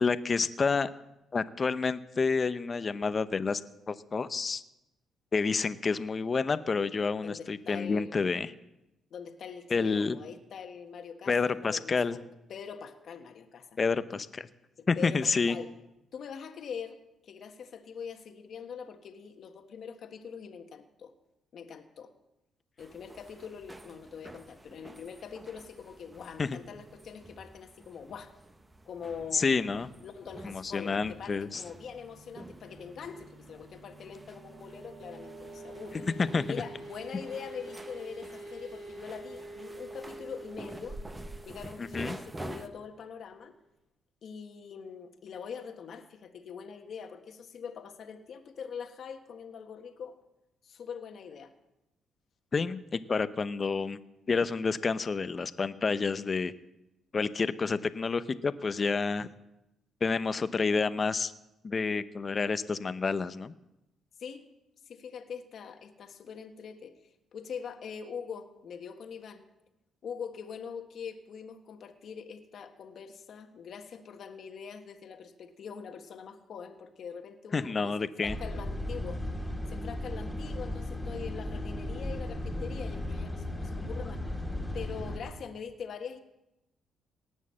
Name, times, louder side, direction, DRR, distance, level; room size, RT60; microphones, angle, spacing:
voice 1, 0.0-0.9 1.3-3.6 3.9-4.6 5.3-8.5 9.7-10.2 11.3-12.2 13.8-14.5 14.9-15.6 26.4-26.6 29.3-29.9 30.4-31.6 35.9-36.6 41.9-42.2 52.5-54.0 54.3-56.5 57.1-59.3 60.0-61.3 61.6-63.5 77.5-78.3, left 4 dB, 35° left, 13 dB, 0.6 m, -29 dB
voice 2, 7.2-8.2 9.1-12.2 12.5-13.9 14.8-15.7 16.1-17.0 17.2-21.1 21.5-22.1 22.8-28.3 28.8-29.6 30.0-36.1 36.4-41.0 41.4-43.5 44.2-50.2 50.6-51.5 64.2-64.5 64.8-66.9 67.3-69.4 70.0-79.2 79.7-84.3 84.7-86.2, left 6 dB, 60° left, 6 dB, 1.4 m, -43 dB
sound 1, 22.8-42.7, right 1 dB, 15° right, 1.0 m, -48 dB
sound 2, 31.1-43.4, right 2 dB, 60° right, 4.6 m, -48 dB
sound 3, 78.2-85.2, left 1 dB, 5° left, 2.6 m, -36 dB
18.5 x 6.4 x 7.6 m, 0.91 s
cardioid pair, 90°, 0 cm